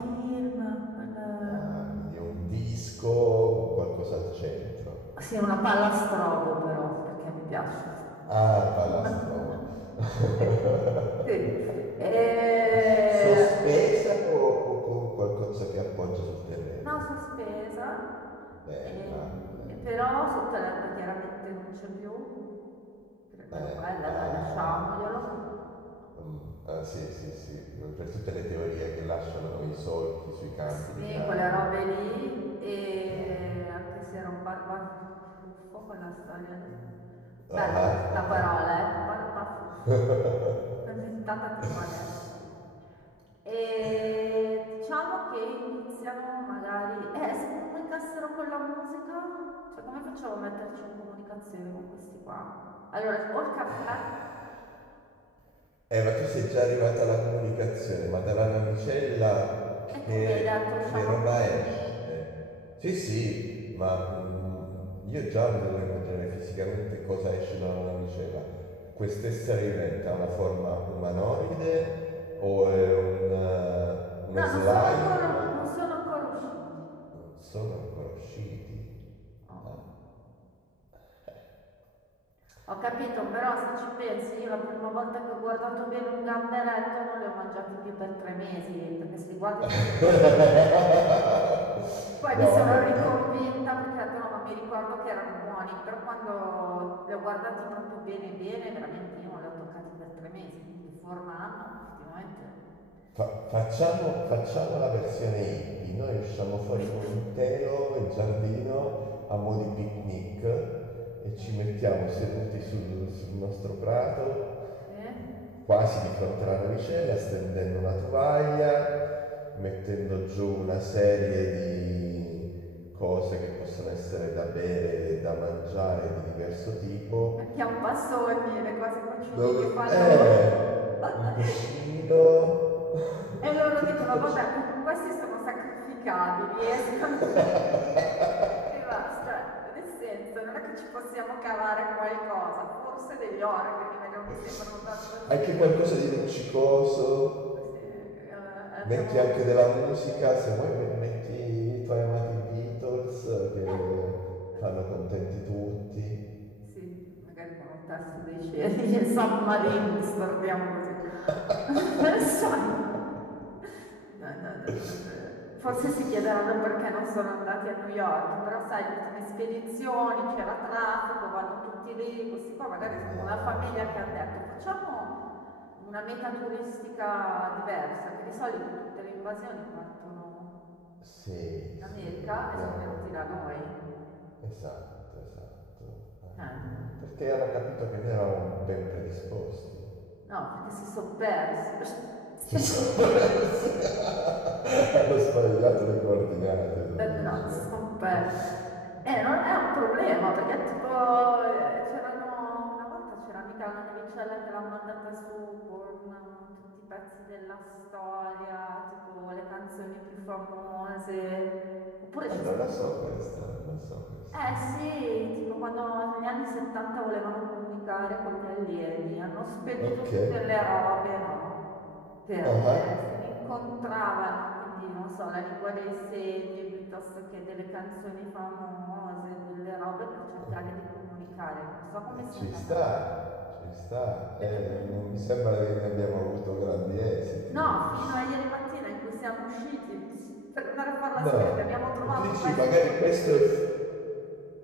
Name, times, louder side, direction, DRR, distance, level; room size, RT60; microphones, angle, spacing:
voice 1, 0.0-1.7 5.2-7.8 9.0-9.6 10.4-10.5 11.3-11.5 12.0-13.5 16.8-18.1 18.8-22.3 23.3-25.3 30.6-34.8 35.4-36.7 37.5-39.8 40.8-42.4 43.5-49.4 49.9-51.9 52.3-52.5 52.9-54.0 60.1-61.7 74.3-76.7 79.5-79.6 82.7-89.7 92.2-101.7 102.0-102.5 106.8-107.1 111.4-111.6 114.9-115.2 127.6-130.3 131.0-131.6 133.4-137.2 138.0-138.1 138.7-145.3 147.7-149.3 153.7-153.8 154.5-154.6 156.8-161.4 161.7-162.7 163.6-174.3 174.6-175.1 175.8-178.6 179.0-180.5 181.8-183.7 186.4-187.2 190.2-191.9 192.5-192.7 197.0-198.6 199.0-206.5 206.9-207.0 207.3-207.6 207.9-208.8 209.1-211.5 212.1-212.5 214.3-221.6 222.3-227.0 227.3-230.1 230.5-232.8 234.7-234.9 237.4-240.2 240.5-241.3 241.6-242.6, equal, 10° right, -6 dB, 1.6 m, -32 dB
voice 2, 1.4-5.0 8.3-11.3 13.2-17.0 18.7-19.8 23.5-24.8 26.1-31.7 33.1-33.6 36.8-36.9 37.5-38.4 39.8-40.6 41.6-42.2 43.8-44.0 53.7-54.1 54.4-54.7 55.9-59.5 60.1-60.4 60.9-62.2 62.8-63.4 63.7-68.5 69.0-71.9 72.4-75.5 77.1-78.9 79.6-79.8 89.6-93.1 103.1-110.7 111.2-114.8 115.2-115.3 115.7-118.9 119.6-122.4 122.9-127.4 129.4-130.5 131.2-132.6 132.9-133.5 134.1-134.2 136.6-138.8 144.3-147.3 148.9-154.1 154.6-156.2 158.1-158.2 159.6-159.8 161.3-161.9 164.7-165.0 165.7-165.8 173.1-174.0 181.0-183.0 184.4-184.8 185.1-185.2 185.8-185.9 186.2-186.3 186.6-189.6 192.5-197.6 198.1-198.2 212.3-214.2 219.8-220.3 222.4-222.8 230.5-230.6 232.1-233.1 233.6-237.7 241.2-241.5 242.2-243.6, right 1 dB, 25° right, -1 dB, 0.5 m, -28 dB
13.5 x 5.0 x 4.7 m, 2.9 s
head